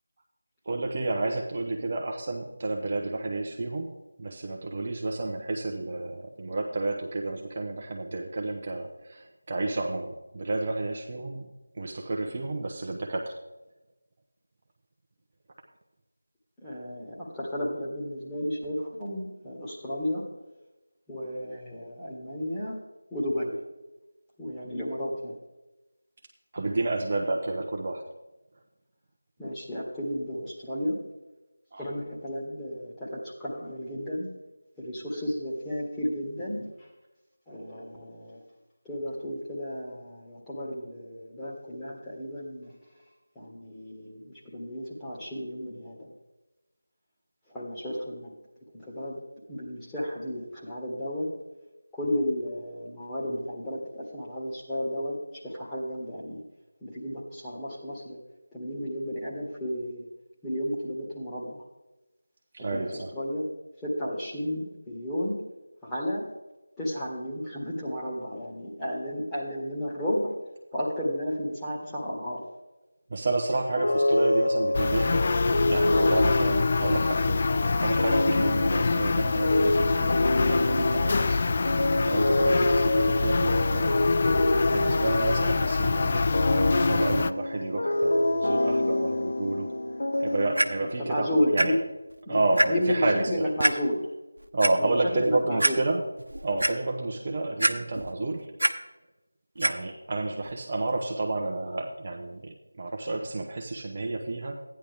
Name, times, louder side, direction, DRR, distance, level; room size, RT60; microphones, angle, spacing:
voice 1, 0.7-3.9 4.2-11.5 11.7-13.4 26.5-28.0 31.7-31.9 62.5-63.1 73.1-75.3 75.7-77.5 77.8-80.0 80.4-84.0 84.7-89.8 90.2-91.8 92.3-93.5 94.5-96.0 96.4-98.5 99.6-104.5, right 2 dB, 35° right, 1 dB, 0.9 m, -30 dB
voice 2, 16.6-20.3 21.1-22.8 23.1-23.5 24.4-25.4 29.4-31.0 31.8-34.3 34.8-36.9 37.5-38.4 38.9-42.7 43.4-46.1 47.5-48.3 48.7-49.2 49.5-51.3 51.9-56.4 56.8-58.2 58.5-60.1 60.4-61.6 62.7-62.8 63.1-63.4 63.8-65.4 65.8-66.3 66.8-70.3 70.7-72.4 90.8-91.8 92.3-92.4 92.6-94.0 94.8-95.8, equal, 5° left, -8 dB, 1.8 m, -32 dB
sound 1, 73.8-90.9, left 1 dB, 60° left, 0.9 m, -27 dB
sound 2, 74.7-87.3, left 4 dB, 30° left, 0.3 m, -25 dB
Clock, 90.5-90.6 91.6-91.7 92.1-92.2 92.6-92.7 93.6-93.7 94.4-94.7 95.2-95.3 95.6-95.7 96.2-96.7 97.6-98.1 98.4-98.7 99.6-99.7 100.4-100.5, right 1 dB, 80° right, 0.9 m, -23 dB
14.5 x 10.0 x 3.5 m, 1.0 s
figure-of-eight pair, 165°, 0 cm